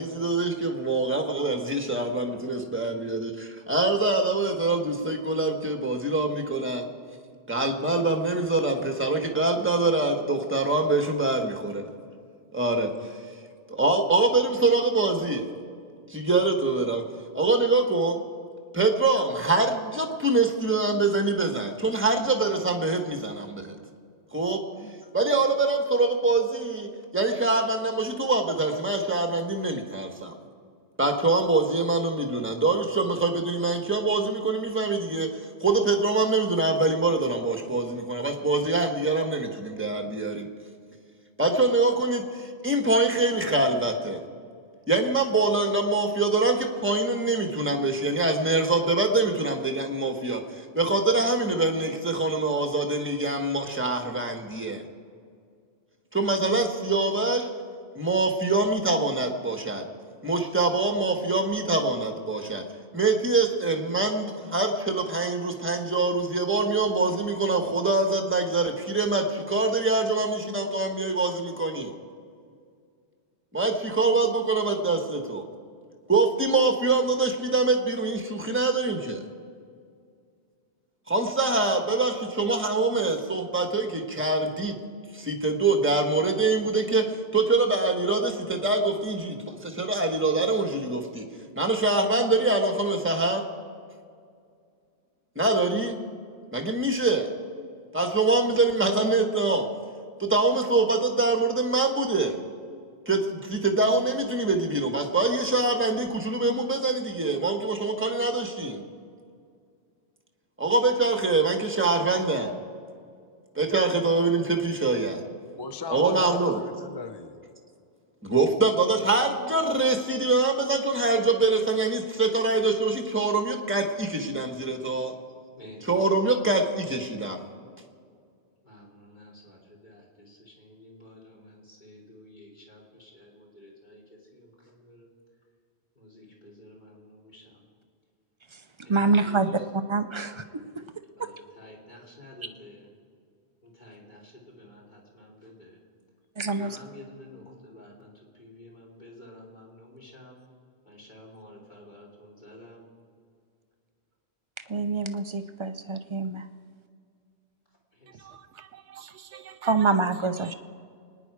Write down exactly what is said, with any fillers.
چیزی دادش که واقعا فقط از یه شهروند میتونست برمیادش. عرض ادب و احترام دوستای گلم که بازی را میکنن، قلب ملبم نمیذارم، پسرها که قلب ندارن، دخترها هم بهشون برمیخوره. آره آقا بریم سراغ بازی. جیگرتو برم. آقا نگاه کن پدرام، هر جا تونستی به من بزنی بزن، چون هر جا برسم بهت میزنم بهت. خب ولی حالا برم سراغ بازی. یعنی شهروندم باشی تو باید بترسی، من از شهروندیم نمیترسم. بچه ها هم بازی منو میدونن. داروش چون میخوای بدونی من کیا بازی میکنی میفهمی دیگه. خود پدرام هم نمیدونه، اولین بار دارم باش بازی میکنم، بس بازی هم دیگر هم نمیتونیم در بیاریم. بچه ها نگاه کنید این پایین خیلی خلوته. یعنی من بالا اینقدر مافیا دارم که پایین رو نمیتونم بشه، یعنی از مرزاد به بعد نمیتونم بگم مافیا. به خاطر همینه به نکته خانم آزاده میگم ما شهروندیه، چون مثلا سیاوش مافیا میتواند باشد، مجتبی مافیا میتواند باشد، مهدی من هر چهل و پنج روز پنجاه روز یه بار میام بازی میکنم، خدا ازت نگذره پیرمرد چی کار داری هر جا من میشینم تو هم میای بازی میکنی؟ من چی کار باید بکنم از دست تو؟ گفتی مافیا هم داداش میدمت بیرون، این شوخی نداریم که. خانم سحر ببخشید شما همه صحبتایی که کردید سیت دو در مورد این بوده که تو چرا به علیراد سیت ده گفتی اینجوری، تو چرا علیراد رو اونجوری گفتی؟ منو شهروند داری الان خانم سحر؟ نداری؟ مگه میشه؟ پس شما هم میذاریم مثلا اتهام. تو تمام صحبتات در مورد من بوده که سیت ده رو نمیتونی بدی بیرون، پس باید یه شهروندی کوچولو بهمون بزنی دیگه. ما هم که با شما کاری نداشتیم. آقا بچرخه، من که شهروندم. بچرخه تا ببینیم چه پیش آید. آقا ممنون. گفتم داداش هر جا رسیدی به من بزن، چون هر جا برسم یعنی سه تا رای داشته باشی چهارمی رو قطعی کشیدم زیر تا. چهارمی رو قطعی کشیدم. شب میشه مدیریتورهای کسی امکان داره موزیک بذاره ممنون میشم. من میخواد بکنم تایید نقش نداده، اون تایید نقش تو به من حتما بده. من یه دونه نقطه بعدا تو پیوی من بذارم ممنون میشم. من شب معارفه رو براتون زدم. بریم یه موزیک بذاریم. خب من گذاشتم.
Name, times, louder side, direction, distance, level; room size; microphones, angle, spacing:
voice 1, 0.0-6.9 7.5-11.8 12.5-12.9 13.7-15.4 16.1-17.0 17.3-18.2 18.7-23.8 24.3-24.6 25.1-30.3 31.0-35.3 35.6-40.5 41.4-44.2 44.9-50.4 50.7-54.8 56.1-57.5 57.9-59.9 60.2-62.6 62.9-71.9 73.5-75.4 76.1-79.2 81.1-84.8 85.1-87.1 87.3-91.3 91.6-93.4 95.3-95.9 96.5-97.3 97.9-99.7 100.2-102.4 103.1-108.8 110.6-112.5 113.5-115.2 115.9-116.6 118.2-125.1 125.9-127.4, right 3 dB, 10° right, 1.3 m, -24 dB
voice 2, 9.3-10.2 24.7-25.1 115.6-117.4, left 4 dB, 30° left, 0.6 m, -38 dB
voice 3, 125.6-126.2 128.6-135.1 136.0-137.5 138.8-139.6 141.2-142.9 143.6-145.8 146.5-150.4 150.8-152.8 157.9-158.3, left 1 dB, 45° left, 3.2 m, -50 dB
voice 4, 138.9-140.4 141.2-141.3 146.4-146.8 154.7-156.5 159.7-160.5, right 3 dB, 35° right, 0.5 m, -26 dB
voice 5, 158.1-159.9 160.4-160.5, right 8 dB, 85° right, 1.1 m, -46 dB
25.5 x 10.0 x 4.8 m
omnidirectional pair, 1.1 m